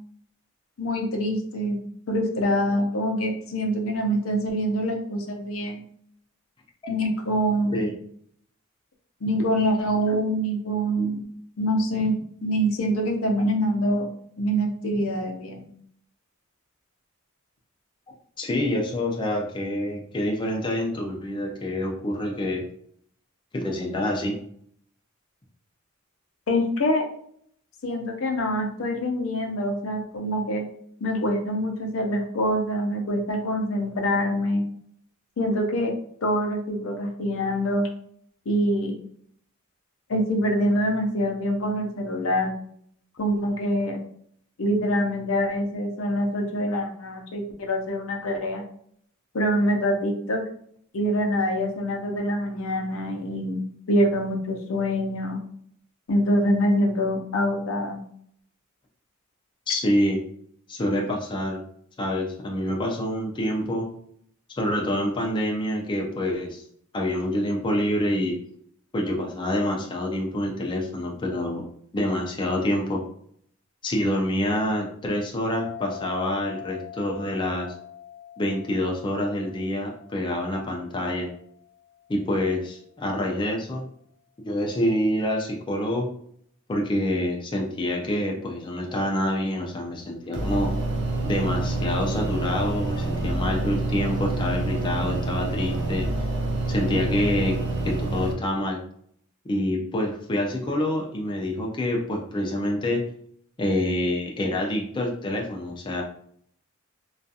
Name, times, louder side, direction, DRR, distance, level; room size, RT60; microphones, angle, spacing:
voice 1, 0.8-1.8 2.1-5.8 6.9-7.8 9.2-11.2 11.6-12.2 12.4-14.1 14.4-15.7 26.5-27.0 27.8-30.6 31.0-34.7 35.4-35.9 36.2-37.9 38.5-38.9 40.1-42.5 43.2-44.0 44.6-48.6 49.3-50.4 50.9-55.4 56.1-58.0, equal, 80° left, 2 dB, 0.5 m, -25 dB
voice 2, 18.4-22.6 23.5-24.4 59.7-60.2 60.7-61.6 62.0-63.9 64.6-66.6 66.9-68.4 68.9-71.6 71.9-73.0 73.8-77.7 78.4-81.3 82.1-83.8 84.4-86.1 86.7-90.7 91.2-96.1 96.7-97.6 97.8-98.8 99.5-103.0 103.6-106.0, left 1 dB, 25° left, -1 dB, 0.4 m, -26 dB
sound 1, 75.6-82.6, left 10 dB, 30° right, 0.8 m, -44 dB
sound 2, 90.3-98.3, right 2 dB, 55° right, 0.6 m, -27 dB
2.3 x 2.3 x 2.6 m, 0.64 s
head